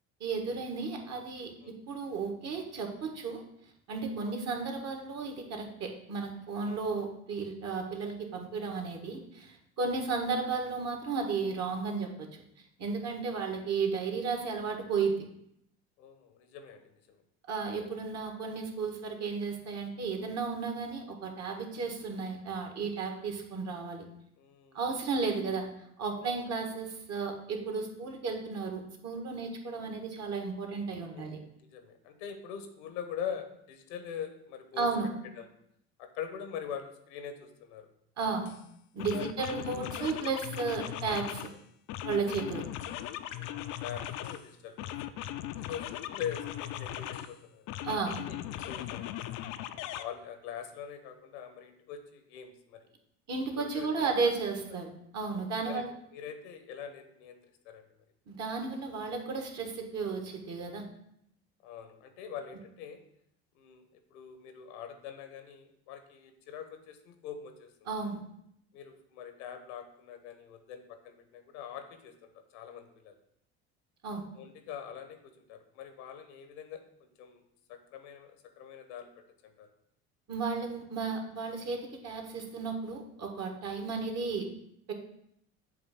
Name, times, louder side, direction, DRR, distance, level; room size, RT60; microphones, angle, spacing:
voice 1, 0.2-1.5 1.9-3.4 3.9-12.3 12.8-15.3 17.5-24.1 24.7-25.7 26.0-31.4 34.8-35.1 38.2-38.5 38.9-41.5 42.0-42.6 47.8-48.2 53.3-55.9 58.3-60.8 67.9-68.2 74.0-74.3 80.3-84.5 84.9-85.0, right 4 dB, 50° right, 3 dB, 1.5 m, -34 dB
voice 2, 16.0-17.2 24.4-24.8 26.2-26.4 31.1-34.9 35.4-35.5 36.0-37.9 39.1-39.3 39.7-40.1 43.3-44.9 45.7-47.6 48.3-49.2 50.0-52.9 53.6-54.3 55.7-55.8 56.1-57.4 57.6-57.9 61.6-63.0 63.5-67.9 68.7-73.2 74.3-77.4 77.7-79.1 79.4-79.7 83.7-83.9, left 8 dB, 80° left, 7 dB, 1.0 m, -43 dB
sound 1, 38.4-38.6 39.0-41.5 41.9-44.4 44.8-47.3 47.7-50.0, left 12 dB, 60° left, 0.5 m, -38 dB
7.5 x 2.7 x 5.7 m, 0.74 s
hypercardioid pair, 80°, 33 cm